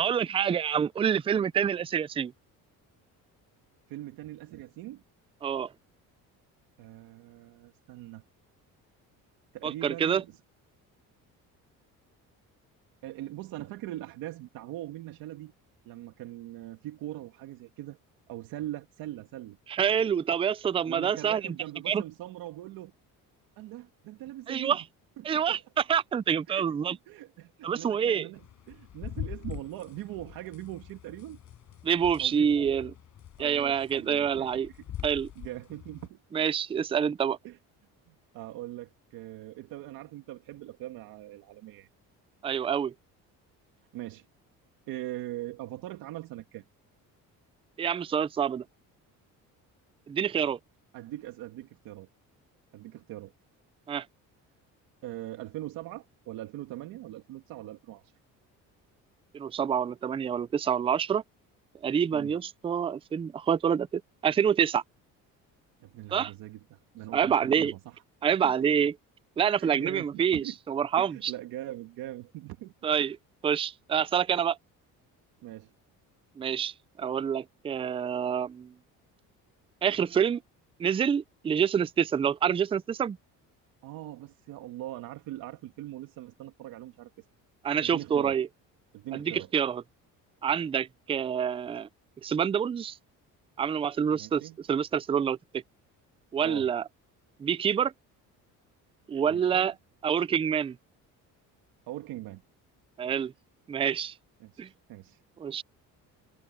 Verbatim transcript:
اقول لك حاجه يا عم، قول لي فيلم تاني لآسر ياسين. فيلم تاني لآسر ياسين؟ اه آه، استنى فكر تقريبا. كده. آه، بص انا فاكر الاحداث بتاع هو ومنة شلبي لما كان في كوره وحاجه زي كده، او سله سله سله حلو. طب يا اسطى، طب ما لما ده كان سهل، راكب انت جنب افتكرت. باسم سمره وبيقول له قال ده ده انت لابس ايوه زيه. ايوه انت جبتها بالظبط. طب انا اسمه انا ايه؟ انا ناسي الاسم والله، بيبو حاجه، بيبو وبشير تقريبا، بيبو او بيبو بشير. ايوه اه يا كده، ايوه يا لعيب. حلو. جامد. ماشي، اسال انت بقى. اقول لك آه، انت انا عارف ان انت بتحب الافلام الع- العالميه يعني. ايوه قوي. ماشي. آه، افاتار اتعمل سنه كام؟ ايه يا عم السؤال الصعب ده؟ اديني خيارات. اديك أس... اديك اختيارات اديك اختيارات ها. آه، ألفين وسبعة ولا ألفين وثمانية ولا ألفين وتسعة ولا ألفين وعشرة؟ ألفين وسبعة ولا تمانية ولا تسعة ولا عشرة؟ تقريبا امم يا اسطى ألفين. اخويا اتولد ألفين ألفين وتسعة. يا ابن اللعيبه صح؟ ازاي جبتها؟ ده انا قلت عيب مش هينفع عليك، يبقى صح. عيب عليك. لا انا في الاجنبي جامد. مفيش، ما برحمش. لا جامد جامد. طيب خش اسالك انا بقى. ماشي. ماشي، اقول لك آم، اخر فيلم نزل لجيسون ستيسم، لو تعرف جيسون ستيسم. اه بس يا الله، انا عارف ال- عارف الفيلم ولسه مستني اتفرج عليه، مش عارف اسمه. انا اديني شفته اختيارات قريب. اديني اديك اختيارات اختيارات. عندك اكسباندابلز، عامله مع سيلفستر ماشي. سيلفستر ستالون لو تفتكر، اه ولا بي كيبر، ماشي. ولا اوركينج مان. وركينج مان. حلو. ماشي. ماشي ماشي. خش.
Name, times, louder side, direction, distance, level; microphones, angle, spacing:
voice 1, 0.0-2.3 5.4-5.7 9.6-10.2 19.7-21.5 21.9-22.0 24.5-24.8 25.2-27.0 27.6-28.3 31.8-32.9 33.4-34.7 35.0-35.3 36.3-37.4 42.4-42.9 47.8-48.6 50.1-50.6 53.9-54.1 59.3-61.2 61.8-64.8 66.1-66.3 67.1-67.7 68.2-68.9 69.4-71.3 72.8-73.2 73.4-74.6 76.4-78.7 79.8-80.4 80.8-83.2 87.6-88.5 89.1-89.8 90.4-91.9 92.2-93.0 93.6-95.6 96.3-96.8 97.4-97.9 99.1-99.7 100.0-100.8 103.0-103.3 103.7-104.1 104.6-104.7 105.4-105.6, right 8 dB, 15° right, 0.3 m, -27 dB
voice 2, 3.9-5.0 6.8-8.2 9.5-10.3 13.0-15.5 15.9-18.0 18.3-19.6 20.9-22.9 23.6-24.8 25.2-25.6 26.5-31.4 32.2-32.8 33.4-34.5 35.4-36.4 37.4-37.6 38.1-41.9 43.9-44.3 44.9-46.6 50.9-52.1 52.7-53.3 55.0-58.1 62.1-62.3 65.8-68.0 68.4-68.5 69.5-70.5 71.0-72.7 75.4-75.7 83.8-87.2 87.8-88.4 88.9-89.5 94.1-94.6 96.4-96.7 99.3-99.7 101.9-102.4 104.4-105.2 105.5-105.6, right 15 dB, 80° right, 1.9 m, -41 dB
sound 1, 28.3-36.1, left 11 dB, 55° left, 6.8 m, -44 dB
cardioid pair, 120°, 34 cm